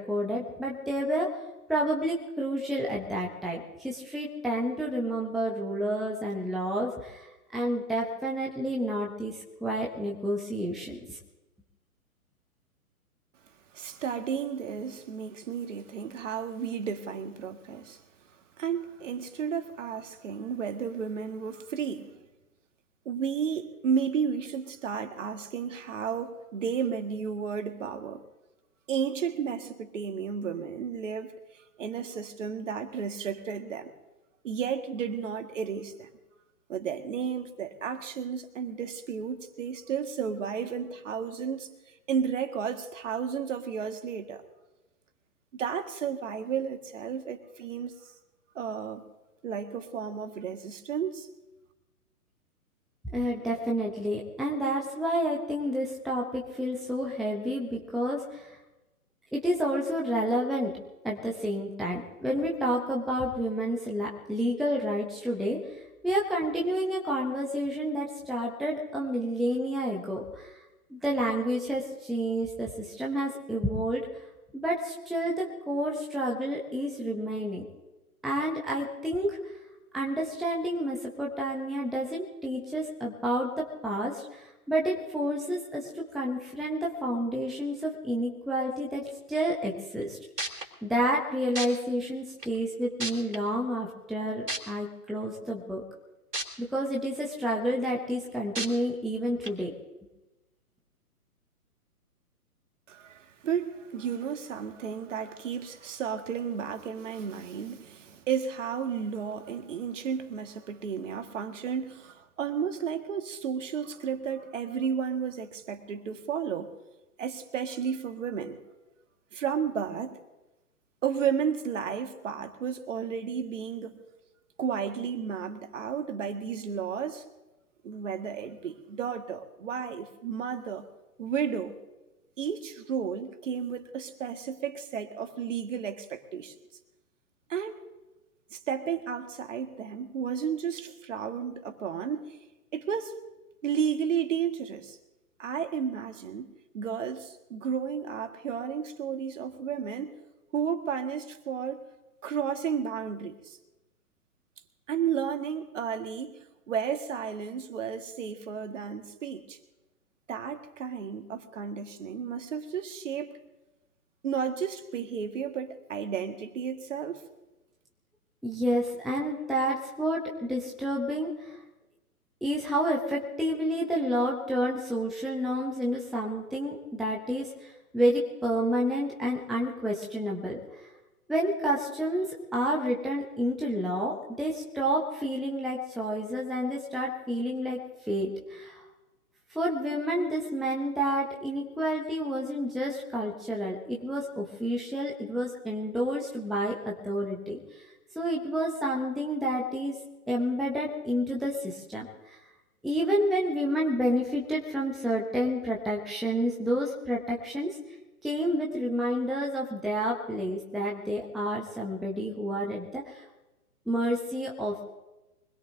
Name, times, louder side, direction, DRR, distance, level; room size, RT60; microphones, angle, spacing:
voice 1, 0.0-1.4 1.7-11.2 53.1-58.5 59.3-60.8 61.0-65.6 66.0-70.5 70.9-74.1 74.5-77.6 78.2-79.4 79.9-90.2 90.8-95.8 96.6-99.7 168.4-171.6 172.4-180.6 181.3-188.8 189.5-197.8 198.1-200.0 200.3-202.1 202.8-207.8 208.2-213.2 213.9-214.9, equal, ahead, -3 dB, 0.7 m, -30 dB
voice 2, 13.7-18.0 18.6-22.2 23.1-28.2 28.9-31.4 31.8-33.9 34.4-36.1 36.7-44.4 45.5-48.1 48.6-49.0 49.4-51.3 102.9-116.7 117.2-118.6 119.3-120.2 121.0-124.0 124.6-127.2 127.8-130.8 131.2-131.8 132.4-136.5 137.5-137.8 138.5-142.4 142.7-143.2 143.6-145.0 145.4-150.1 150.5-151.8 152.2-153.6 154.9-159.6 160.3-163.3 164.2-167.2, right 7 dB, 55° right, 6 dB, 1.9 m, -33 dB
sound 1, 90.0-90.1 90.4-90.6 91.6-91.7 92.4-92.5 93.0-93.4 94.5-94.6 96.3-96.4 97.0-97.1 98.6-98.7 99.4-99.5, right 2 dB, 90° right, 3.1 m, -31 dB
24.0 x 20.5 x 2.7 m, 1.0 s
figure-of-eight pair, 130°, 46 cm